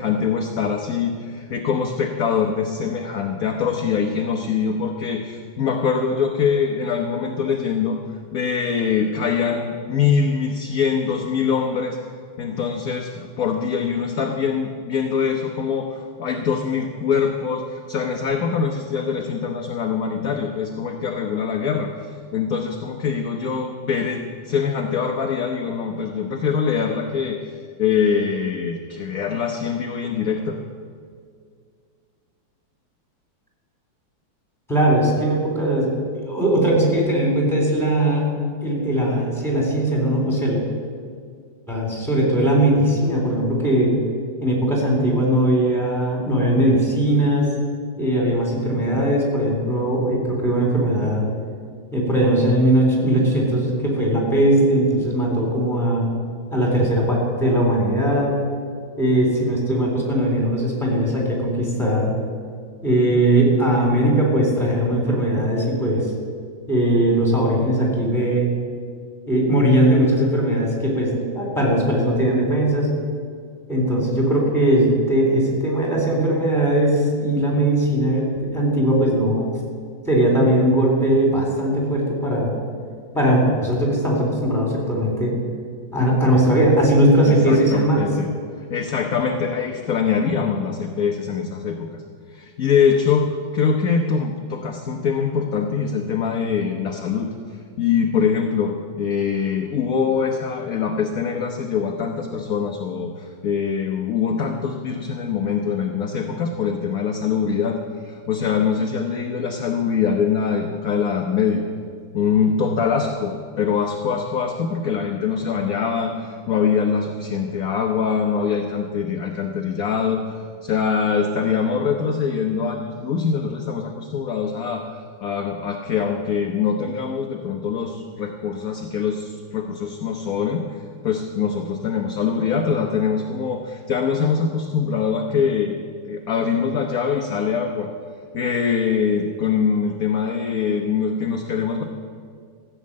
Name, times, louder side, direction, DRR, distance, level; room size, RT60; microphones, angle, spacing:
voice 1, 0.0-8.0 8.3-12.0 12.4-21.9 22.3-27.4 27.8-30.6 87.3-88.3 88.6-92.0 92.3-97.3 97.8-111.6 112.1-124.9 125.2-135.8 136.0-137.9 138.3-141.8, left 6 dB, 55° left, 3 dB, 1.0 m, -23 dB
voice 2, 34.7-38.3 38.6-40.6 41.7-43.9 44.4-47.5 48.0-51.3 51.9-56.0 56.5-58.3 59.0-62.1 62.8-66.1 66.7-68.5 69.3-72.9 73.7-79.5 80.1-82.6 83.1-85.3 85.9-88.1, right 1 dB, ahead, -2 dB, 3.5 m, -19 dB
14.5 x 7.5 x 8.6 m, 2.1 s
omnidirectional pair, 2.3 m